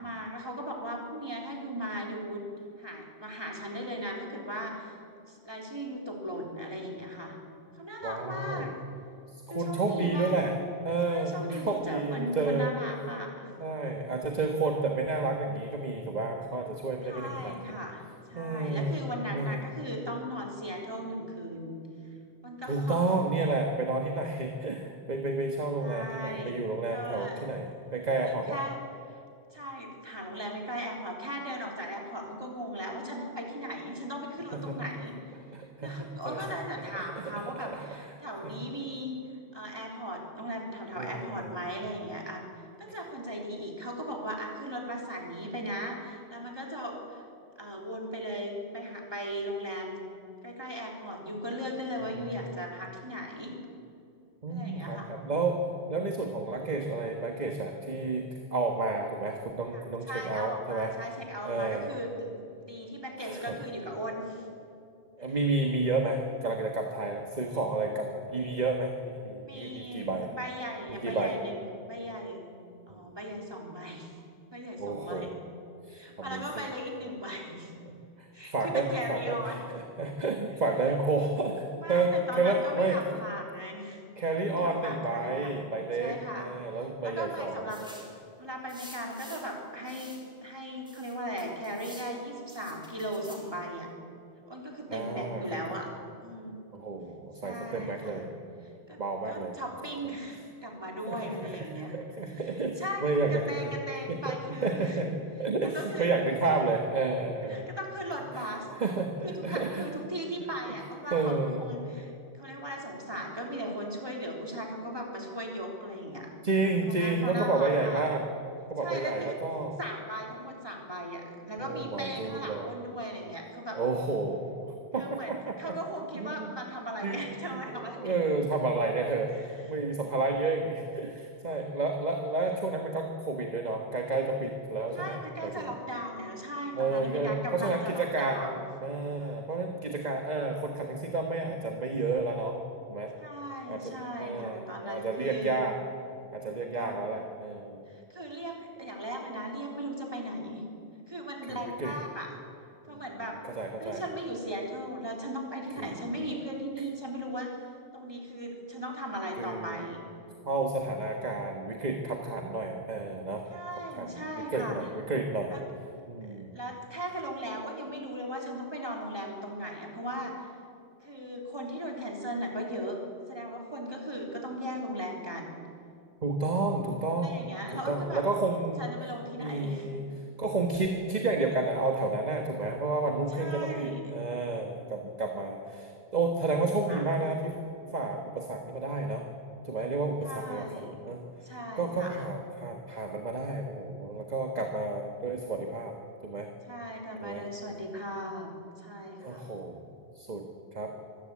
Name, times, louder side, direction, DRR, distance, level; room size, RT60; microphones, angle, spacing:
voice 1, 0.0-2.4 2.8-5.0 5.3-7.4 7.8-8.7 9.5-10.3 11.1-13.5 17.0-18.0 18.3-21.7 22.4-23.0 25.8-26.6 26.9-27.4 28.2-28.8 29.5-35.2 35.8-39.2 39.5-42.4 42.8-47.2 47.6-50.0 50.4-53.6 54.5-55.1 59.7-64.4 65.2-65.4 69.5-72.5 72.9-74.1 74.5-75.4 75.9-77.7 78.3-79.6 81.8-84.0 84.4-85.7 86.0-86.5 87.0-87.8 88.4-93.9 94.5-95.9 96.2-96.6 97.4-98.3 98.9-99.0 99.3-102.0 102.3-102.4 102.8-103.0 103.3-105.0 105.6-106.1 107.4-108.7 109.2-112.1 112.4-118.1 118.8-119.4 119.8-123.8 125.0-125.3 125.6-128.2 134.9-138.7 143.2-145.6 146.4-147.0 147.9-150.6 151.1-152.3 152.9-153.4 153.8-157.5 157.9-160.0 163.5-164.8 165.5-165.6 166.5-170.3 171.0-173.0 173.3-175.5 177.2-178.2 178.8-179.9 183.3-184.0 186.6-187.0 190.3-190.9 191.4-192.2 196.7-199.4, equal, 20° right, 0 dB, 3.7 m, -38 dB
voice 2, 8.0-8.7 9.3-10.6 10.8-12.7 13.6-17.8 18.4-19.0 19.3-19.7 22.7-28.6 34.5-34.9 35.5-36.6 36.9-37.9 38.4-38.6 41.0-41.6 52.0-52.4 54.4-55.6 55.9-60.9 61.4-62.0 63.2-63.6 65.2-70.3 70.9-71.3 72.9-73.1 74.8-75.4 75.8-76.7 78.2-83.2 84.2-87.9 94.9-95.6 96.7-98.3 99.0-99.5 101.1-103.7 104.1-105.1 105.4-107.7 108.3-109.9 111.1-111.6 116.4-118.2 118.7-119.7 121.6-122.7 123.7-125.7 126.1-126.6 127.0-129.3 129.6-135.7 136.8-142.6 142.9-143.1 143.7-145.8 146.3-147.9 151.5-152.0 152.9-153.0 153.6-154.0 155.8-156.1 159.4-159.9 160.5-163.4 163.9-165.6 166.1-166.6 176.2-177.5 177.7-178.8 179.4-180.1 180.4-187.6 187.9-189.3 189.6-190.7 191.0-191.2 191.8-195.9 196.2-196.5 197.2-197.4 199.2-199.8 200.1-200.5 200.7-200.9, right 3 dB, 40° right, 3 dB, 1.6 m, -31 dB
sound 1, 87.7-88.2 88.7-89.5 89.9-90.2 90.9-92.1 92.5-93.5, equal, 5° right, 3.9 m, -49 dB
24.5 x 15.5 x 8.6 m, 2.5 s
omnidirectional pair, 1.1 m